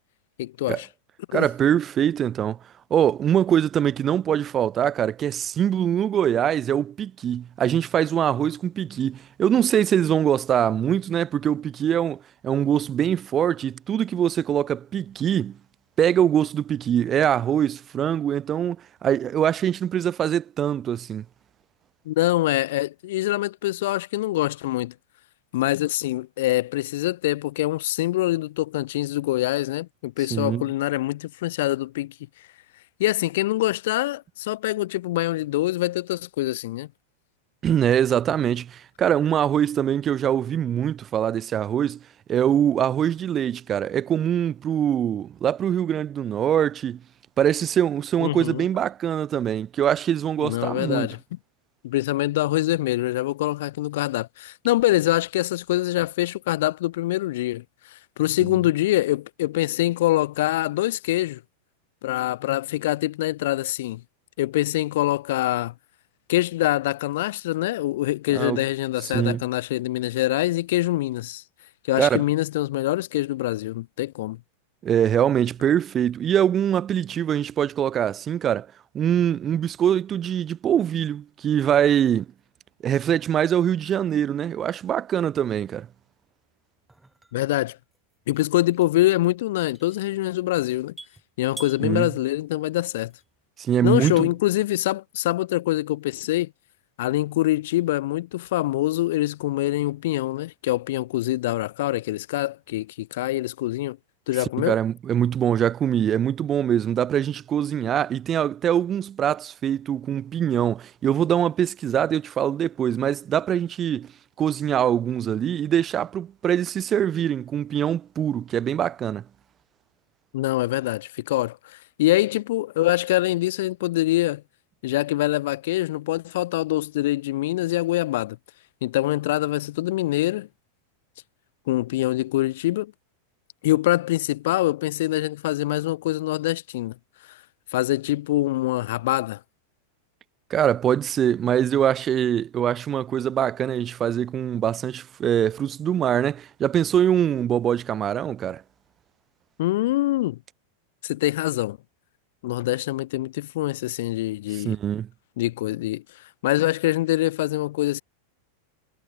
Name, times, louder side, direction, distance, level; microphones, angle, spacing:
voice 1, 0.4-0.9 1.3-1.5 22.0-24.9 25.5-32.1 33.0-36.9 48.2-48.7 50.4-51.2 51.8-61.4 62.0-64.0 64.4-65.7 66.3-71.4 71.8-74.4 87.3-87.8 88.3-91.0 91.4-93.1 93.8-96.5 97.0-104.0 104.3-104.8 120.3-124.4 124.8-128.4 128.8-130.5 131.7-132.9 133.6-136.9 137.3-137.4 137.7-139.4 149.6-150.4 151.0-151.8 152.4-154.8 155.4-158.0, left 16 dB, 55° left, 1.0 m, -24 dB
voice 2, 1.3-2.6 2.9-15.6 16.0-18.8 19.0-21.2 30.3-30.6 37.6-42.0 42.3-47.0 47.4-51.1 68.3-68.6 69.1-69.4 72.0-72.2 74.8-78.7 78.9-82.3 82.8-85.9 91.8-92.1 93.6-94.3 104.6-114.1 114.4-119.2 140.5-148.6 154.6-155.1, right 9 dB, 25° right, 0.4 m, -23 dB
sound 1, 86.0-93.5, right 2 dB, 5° right, 3.0 m, -48 dB
figure-of-eight pair, 90°, 0 cm